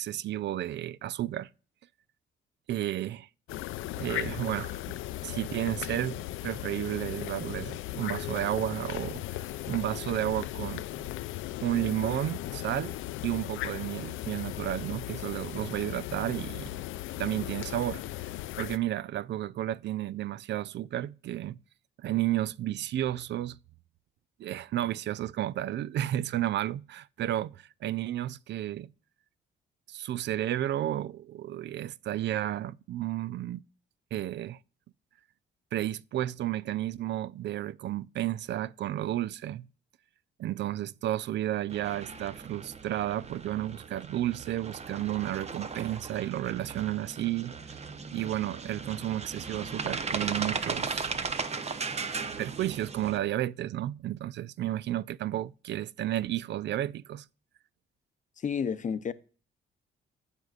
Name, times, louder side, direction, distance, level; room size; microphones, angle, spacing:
voice 1, 0.0-1.5 2.7-3.3 4.0-5.0 5.2-9.2 9.7-10.8 11.6-12.9 13.2-16.8 17.2-18.0 18.6-21.6 22.0-23.6 24.4-28.9 29.9-33.6 34.1-34.6 35.7-39.7 40.4-47.8 48.1-51.1 52.4-57.2, right 13 dB, 65° right, 0.4 m, -32 dB
sound 1, 3.5-18.8, left 15 dB, 85° left, 0.5 m, -37 dB
Passing Chairlift Tower, 41.7-53.2, right 5 dB, 35° right, 0.8 m, -37 dB
voice 2, 58.4-59.1, left 7 dB, 40° left, 0.7 m, -30 dB
15.5 x 5.2 x 2.4 m
cardioid pair, 90°, 20 cm